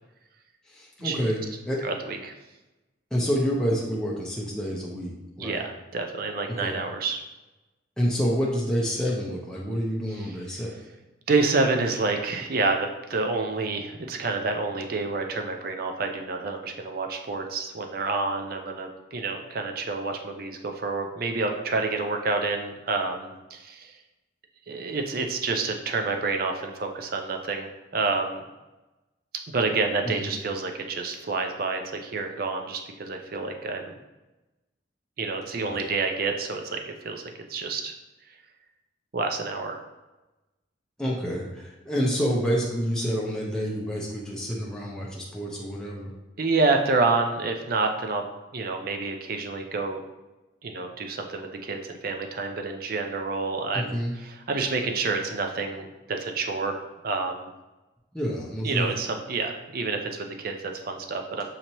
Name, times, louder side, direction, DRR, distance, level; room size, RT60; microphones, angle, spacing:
voice 1, 0.7-1.8 3.1-5.6 6.6-6.7 8.0-10.7 30.0-30.3 35.7-35.9 41.0-46.1 53.7-54.1 58.1-58.9, equal, 5° left, -4 dB, 0.5 m, -28 dB
voice 2, 1.8-2.3 5.4-7.2 10.2-10.4 11.3-23.9 24.7-28.4 29.5-33.9 35.2-37.9 39.1-39.8 46.4-48.2 48.5-50.0 50.6-57.5 58.6-61.5, right 3 dB, 50° right, 4 dB, 0.5 m, -28 dB
6.4 x 2.8 x 2.9 m, 1.1 s
head